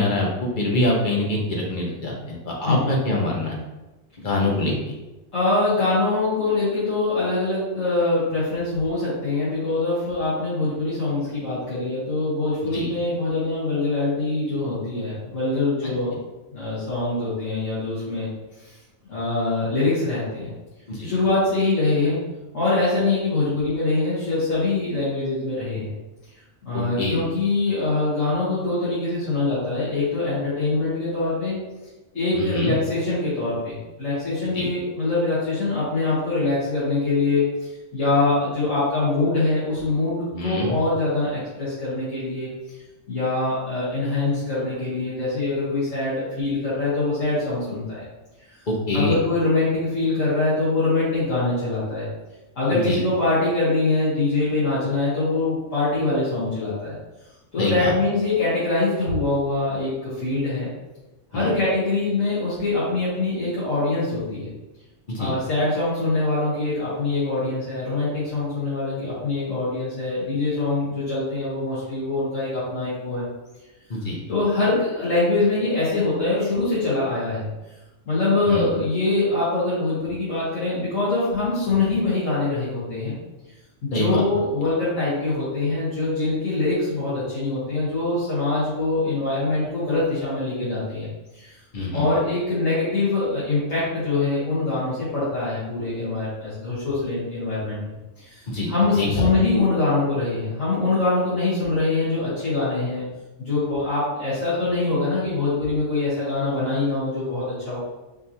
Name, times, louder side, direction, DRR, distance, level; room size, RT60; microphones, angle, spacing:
voice 1, 0.0-3.6 4.2-4.7 12.7-12.9 15.8-15.9 20.9-21.1 26.7-27.2 32.3-32.7 34.5-34.7 40.3-40.7 48.7-49.1 52.7-53.0 57.6-57.9 61.3-61.5 65.1-65.3 73.9-74.2 78.5-78.6 83.9-84.2 91.7-92.0 98.5-98.7 99.0-99.3, left 2 dB, 45° left, -2 dB, 1.0 m, -25 dB
voice 2, 5.3-16.1 16.5-18.3 18.6-18.7 19.1-20.5 21.0-22.2 22.5-25.9 26.7-31.6 32.1-42.8 43.1-48.0 48.5-48.6 48.9-52.1 52.6-56.9 57.5-60.7 61.3-64.4 65.2-73.3 74.3-77.5 78.1-83.2 83.8-91.1 91.3-91.5 91.9-97.8 98.2-103.0 103.4-107.8, left 2 dB, 90° left, -12 dB, 1.9 m, -23 dB
5.5 x 3.0 x 2.8 m, 1.1 s
omnidirectional pair, 1.3 m